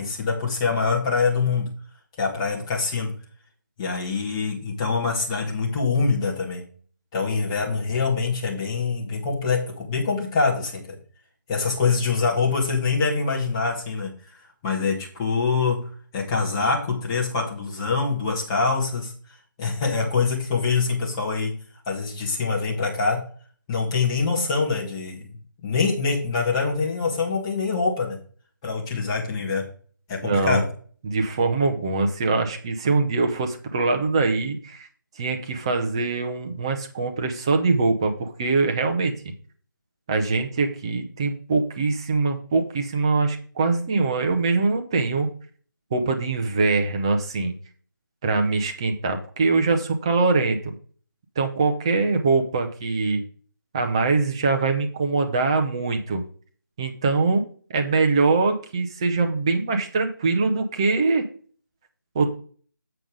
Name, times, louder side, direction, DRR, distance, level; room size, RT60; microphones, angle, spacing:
voice 1, 0.0-1.7 2.2-3.1 3.8-6.6 7.1-11.0 11.5-14.1 14.6-15.8 16.1-19.1 19.6-21.5 21.9-23.2 23.7-25.3 25.6-28.2 28.6-29.7 30.1-30.7, left 4 dB, 15° left, -3 dB, 1.7 m, -24 dB
voice 2, 30.2-30.6 31.0-34.9 35.2-39.1 40.1-45.3 45.9-47.5 48.2-50.7 51.4-53.2 53.7-56.2 56.8-57.4 57.7-61.2 62.1-62.3, right 3 dB, 15° right, 4 dB, 0.6 m, -23 dB
7.8 x 5.3 x 4.9 m, 0.44 s
figure-of-eight pair, 170°, 11 cm